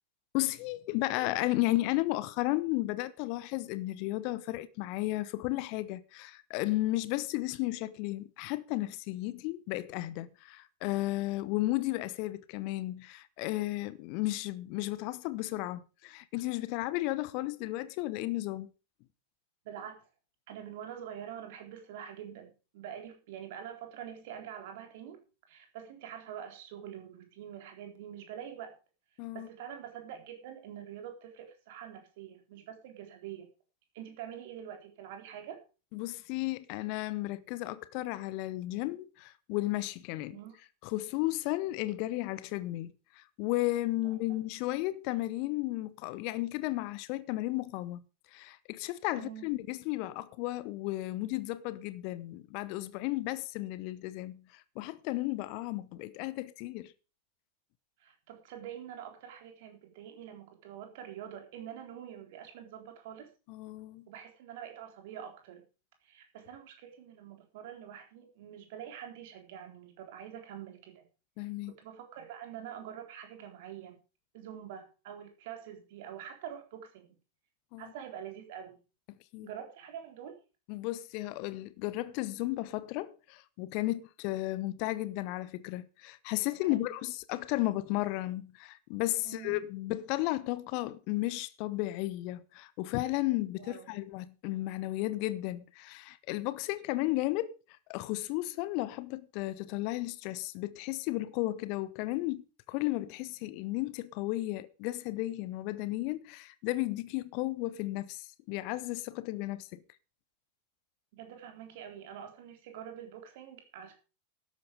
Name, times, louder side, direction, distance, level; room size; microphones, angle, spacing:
voice 1, 0.3-18.7 29.2-29.5 35.9-40.4 40.8-48.0 48.3-56.9 63.5-64.1 71.4-71.7 77.7-77.9 79.3-79.5 80.7-109.8, left 18 dB, 45° left, 0.9 m, -34 dB
voice 2, 19.6-20.0 20.5-25.2 25.5-28.7 29.3-33.5 33.9-35.6 40.3-40.6 49.2-49.5 58.0-63.3 64.1-65.6 66.0-71.0 71.7-74.0 74.3-77.2 77.8-78.8 79.4-80.4 86.6-86.9 89.2-89.7 93.6-93.9 111.2-113.9, right 9 dB, 50° right, 3.9 m, -45 dB
13.0 x 11.0 x 5.1 m
figure-of-eight pair, 90°, 0 cm